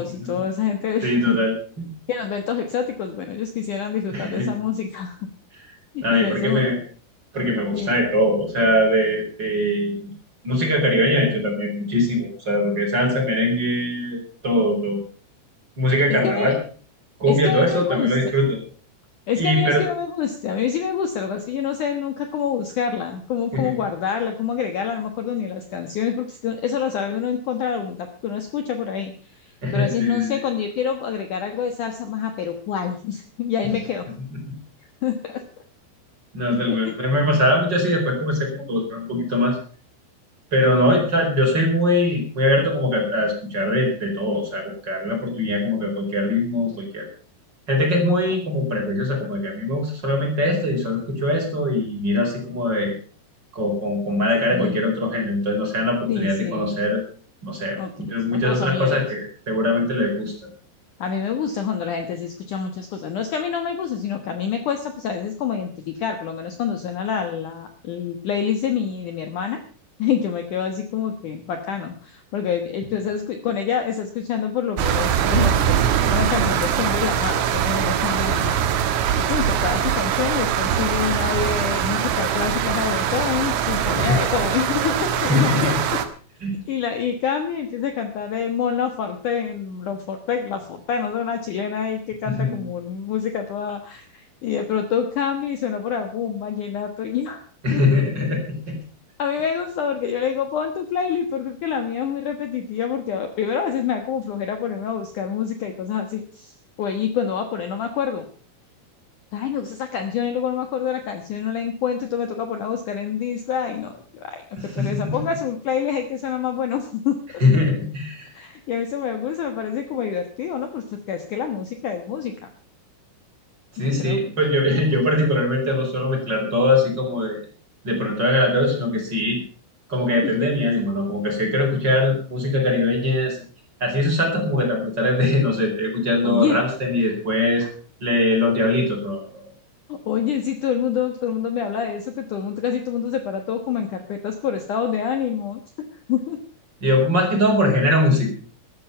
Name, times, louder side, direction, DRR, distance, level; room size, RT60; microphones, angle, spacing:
voice 1, 0.0-1.4 2.1-5.2 5.9-6.7 7.7-7.9 16.1-16.6 17.3-18.1 19.3-34.1 35.0-35.4 36.7-36.9 54.5-54.8 56.1-56.8 57.8-59.1 61.0-69.6 70.0-78.6 79.2-86.0 86.7-97.4 97.7-97.8 99.2-108.3 109.3-114.4 114.7-117.2 118.3-122.3 123.8-124.2 130.2-130.5 136.2-136.6 137.6-137.7 139.9-146.4, left 7 dB, 75° left, 7 dB, 1.8 m, -26 dB
voice 2, 1.0-1.9 4.1-4.5 6.0-6.8 7.3-10.1 10.4-15.0 15.8-16.5 17.2-18.6 19.4-19.8 23.5-23.7 29.6-30.4 34.3-34.5 36.3-39.6 40.5-47.0 47.7-52.9 53.5-57.0 57.4-57.8 58.1-60.3 84.0-84.2 85.2-85.8 86.4-86.6 92.2-92.5 97.6-98.8 114.6-115.2 117.4-118.3 123.7-127.4 127.8-129.4 129.9-133.4 133.8-137.6 138.0-139.5 146.8-148.3, left 1 dB, 20° right, 2 dB, 4.7 m, -21 dB
sound 1, 74.8-86.1, right 9 dB, 80° right, 4.1 m, -22 dB
14.0 x 13.0 x 5.7 m, 0.41 s
omnidirectional pair, 5.8 m